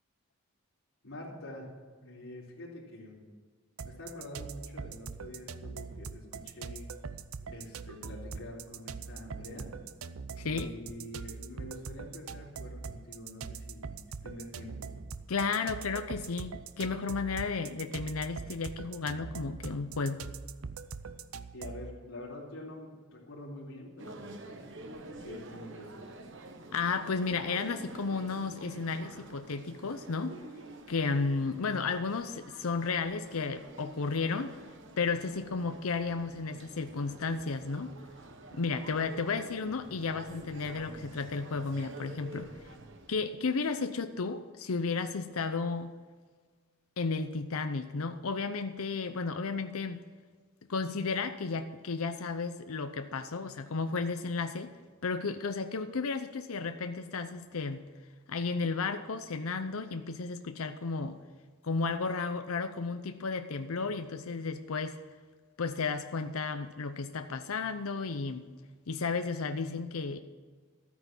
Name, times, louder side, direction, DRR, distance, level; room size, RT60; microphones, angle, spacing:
voice 1, 1.0-1.7 2.0-3.2 3.8-6.9 7.4-9.7 10.4-13.9 14.2-14.9 21.5-26.1 42.6-42.7, left 1 dB, 70° left, -4 dB, 3.8 m, -46 dB
sound 1, 3.8-21.9, right 5 dB, 75° right, 0.6 m, -42 dB
voice 2, 10.4-10.7 15.3-20.2 26.7-30.4 30.9-34.5 35.0-38.0 38.5-42.5 43.1-45.9 47.0-50.0 50.7-54.7 55.0-57.8 58.3-61.2 61.6-65.0 65.6-68.5 68.9-70.2, left 4 dB, 85° left, 9 dB, 0.7 m, -33 dB
sound 2, 24.0-43.3, right 2 dB, 60° right, 1.3 m, -48 dB
13.0 x 9.4 x 6.2 m, 1.5 s
head